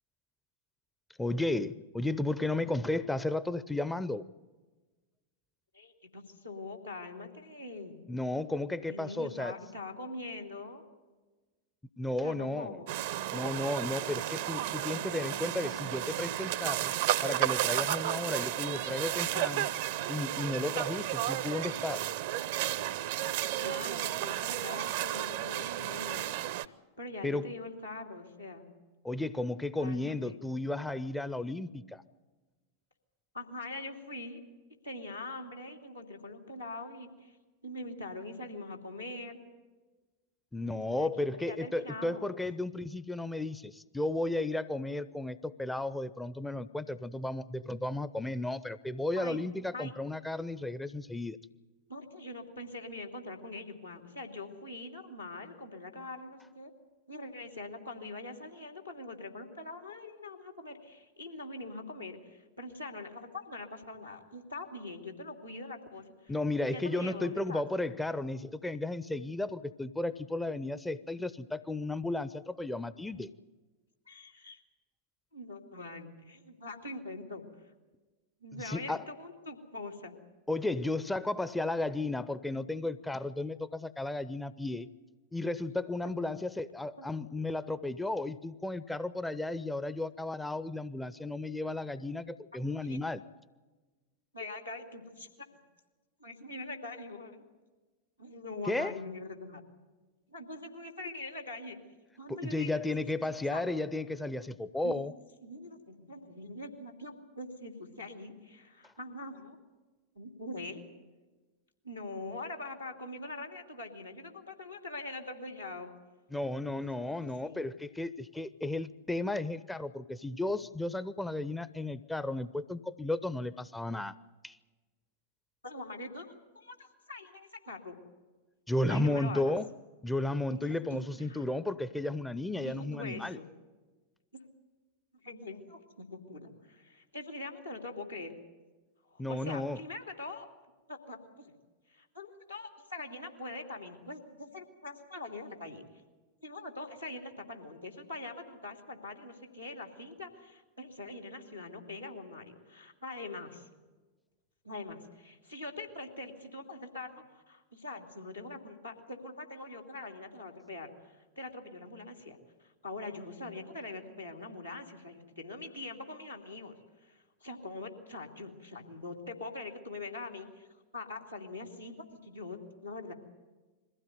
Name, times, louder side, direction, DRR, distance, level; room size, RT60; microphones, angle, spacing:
voice 1, 1.2-4.3 8.1-9.6 12.0-12.8 13.3-16.9 17.2-19.7 20.1-22.2 27.2-27.5 29.0-32.0 40.5-51.4 66.3-73.3 78.5-79.0 80.5-84.9 85.3-93.2 98.6-99.0 102.3-105.1 116.3-124.1 124.4-124.6 128.7-129.7 130.0-133.4 139.2-139.8, left 2 dB, 5° left, 15 dB, 0.6 m, -34 dB
voice 2, 5.7-8.0 8.8-10.8 12.2-13.0 23.6-26.3 27.0-28.7 29.8-30.4 33.3-34.4 34.8-37.4 37.6-39.4 40.7-41.1 41.4-42.4 49.2-49.4 49.7-49.9 51.9-56.7 57.1-66.3 66.7-67.6 74.1-74.6 75.3-77.4 78.4-80.1 86.0-86.1 87.0-87.1 92.7-93.0 94.3-95.5 96.2-97.4 98.2-99.6 100.3-101.8 102.2-102.7 103.0-103.1 103.5-103.6 104.8-104.9 105.4-109.6 110.1-110.9 111.8-115.9 116.6-117.7 125.6-128.0 128.9-129.6 130.6-131.0 131.3-131.4 132.6-133.4 134.3-134.4 135.2-138.3 139.1-140.5 140.9-141.5 141.9-145.8 146.4-153.7 154.6-162.4 162.6-166.8 167.0-170.7 170.9-173.1, left 2 dB, 85° left, 4 dB, 2.8 m, -43 dB
sound 1, 12.9-26.7, right 13 dB, 55° right, 0.7 m, -33 dB
22.0 x 15.5 x 9.3 m, 1.3 s
figure-of-eight pair, 90°, 0 cm